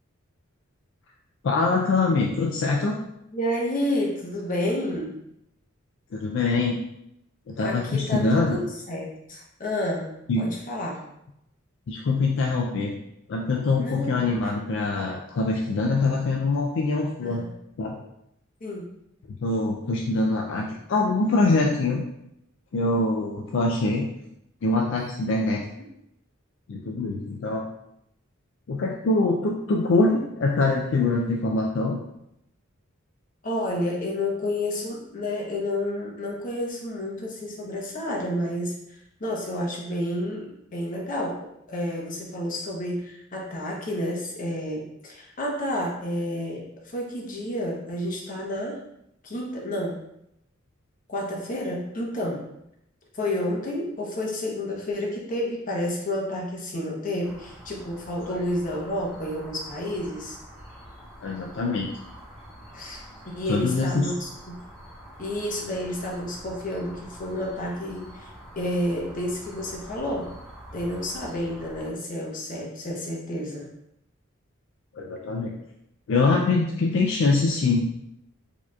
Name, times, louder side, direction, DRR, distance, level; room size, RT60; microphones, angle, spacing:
voice 1, 1.4-3.0 6.1-6.8 7.5-8.6 10.3-10.4 11.9-13.0 13.3-17.4 17.8-18.0 19.3-22.0 22.7-24.1 24.6-25.6 26.7-27.7 28.7-32.0 58.2-58.3 61.2-61.9 63.5-64.1 74.9-75.5 76.1-77.8, left 3 dB, 65° left, -1 dB, 0.4 m, -24 dB
voice 2, 3.3-5.2 7.6-10.1 10.4-11.0 13.8-14.2 17.2-17.5 18.6-18.9 33.4-38.8 39.2-41.4 41.7-46.6 46.9-48.8 49.2-50.0 51.1-52.4 53.1-60.4 62.7-64.6 65.2-70.3 70.7-73.7, left 1 dB, 40° left, -2 dB, 0.8 m, -30 dB
sound 1, 57.2-71.9, equal, 5° left, 0.9 m, -46 dB
4.5 x 2.9 x 2.3 m, 0.81 s
head